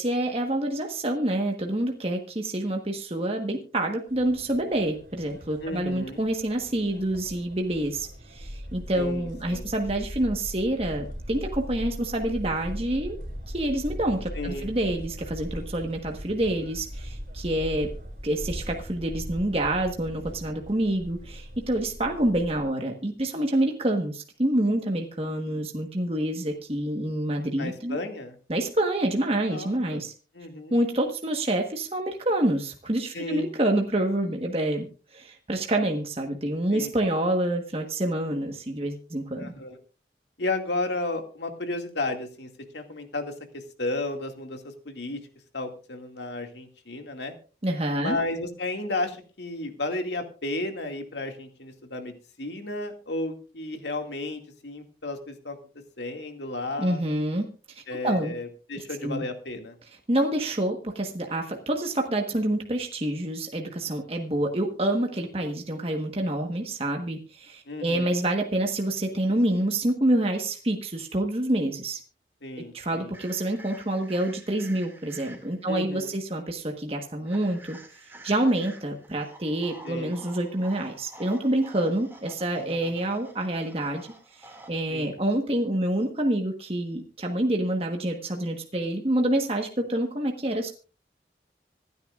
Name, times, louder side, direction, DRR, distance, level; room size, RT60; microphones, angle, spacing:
voice 1, 0.0-13.2 13.5-17.9 18.2-28.0 28.5-30.1 30.7-34.9 35.1-39.5 47.6-48.2 56.8-58.3 58.8-59.2 60.1-72.0 72.7-77.8 78.2-90.7, right 1 dB, 35° right, 2 dB, 1.4 m, -27 dB
sound 1, 4.1-22.6, equal, 50° right, 6.6 m, -39 dB
voice 2, 5.6-6.2 8.9-9.7 14.3-14.7 27.6-28.4 29.5-30.0 30.3-30.8 33.1-33.5 36.7-36.9 39.4-39.8 40.4-45.2 45.5-47.3 48.0-55.6 56.0-57.0 57.9-59.7 67.7-68.1 72.4-73.1 75.7-76.2 79.8-80.2 82.6-82.9 84.9-85.2, left 2 dB, 85° left, 5 dB, 2.3 m, -33 dB
sound 2, 73.1-75.7 77.3-84.7, right 2 dB, 15° right, 2.4 m, -49 dB
26.0 x 9.6 x 2.5 m, 0.36 s
head